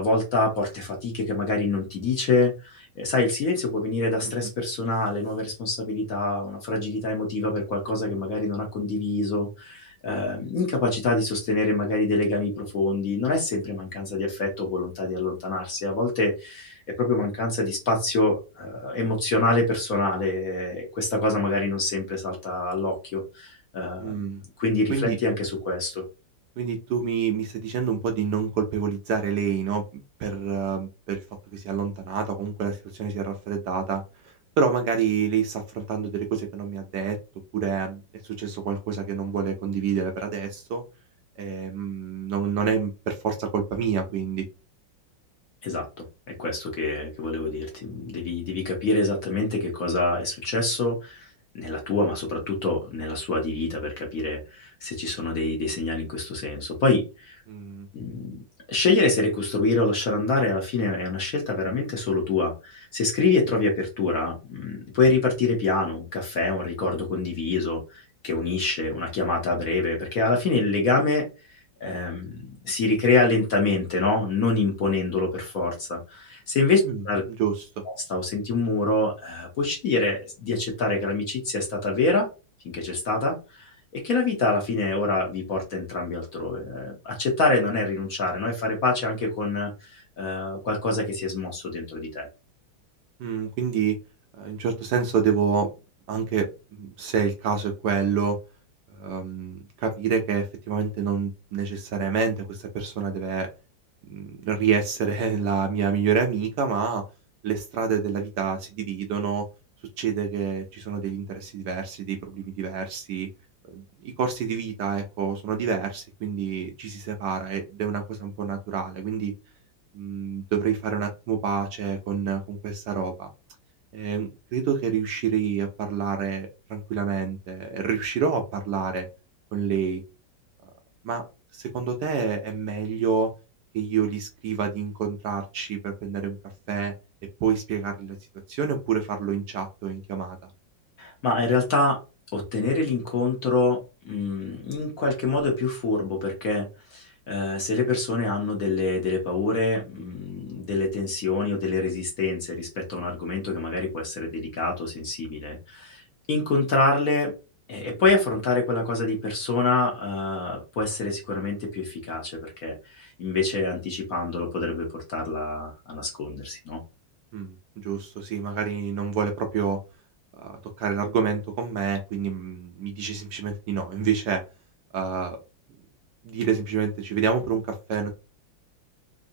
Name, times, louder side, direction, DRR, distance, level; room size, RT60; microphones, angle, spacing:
voice 1, 0.0-24.2 24.6-26.0 45.6-46.0 46.4-51.3 51.5-57.4 57.9-58.4 58.7-71.3 71.8-76.8 77.0-77.2 77.8-82.3 82.6-92.3 141.0-142.0 142.3-143.8 144.0-156.0 156.3-157.3 157.7-166.8, left 3 dB, 60° left, 1 dB, 1.0 m, -26 dB
voice 2, 24.0-24.4 24.9-25.2 26.6-29.8 30.2-31.2 31.5-37.2 37.5-40.8 41.4-44.5 57.5-57.9 76.8-77.0 77.4-77.7 93.2-94.0 94.4-95.7 96.1-98.4 98.9-103.5 104.1-107.0 107.4-109.5 110.0-113.3 113.7-119.3 119.9-123.3 123.9-129.1 129.5-130.0 131.0-131.2 131.5-133.3 133.7-136.4 136.7-136.9 137.4-138.2 138.5-140.4 167.3-169.8 170.4-174.4 174.9-175.4 176.2-178.1, right 6 dB, 70° right, 4 dB, 1.1 m, -27 dB
3.4 x 2.6 x 2.6 m, 0.30 s
omnidirectional pair, 2.1 m